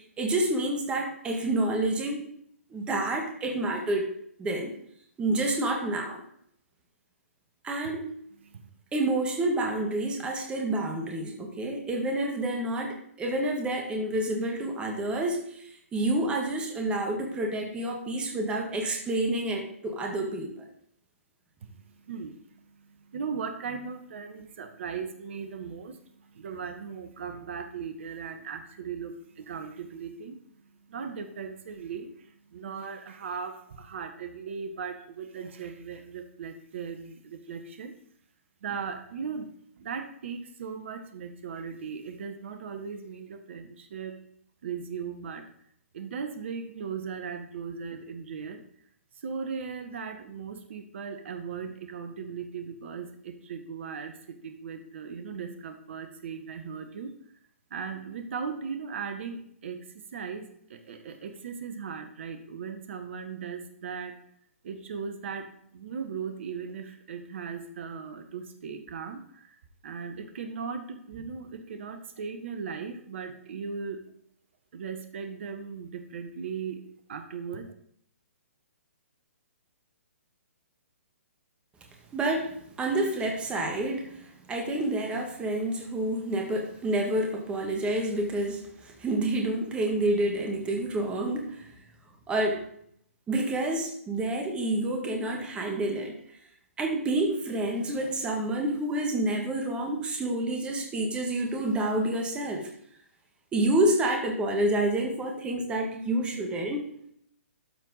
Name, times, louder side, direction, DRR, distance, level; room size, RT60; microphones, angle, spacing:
voice 1, 0.0-2.3 2.7-4.0 4.4-4.7 5.2-6.2 7.6-8.1 8.9-20.6 82.1-91.7 92.3-92.6 93.3-96.1 96.8-102.7 103.5-106.8, right 1 dB, 15° right, 1 dB, 1.6 m, -28 dB
voice 2, 21.6-37.9 38.6-39.5 39.8-44.1 44.6-45.5 45.9-48.6 49.2-57.1 57.7-59.9 60.1-64.1 64.6-69.6 69.8-74.0 74.7-76.8 77.1-77.7, right 6 dB, 55° right, 8 dB, 1.2 m, -38 dB
13.0 x 4.6 x 4.0 m, 0.68 s
figure-of-eight pair, 130°, 8 cm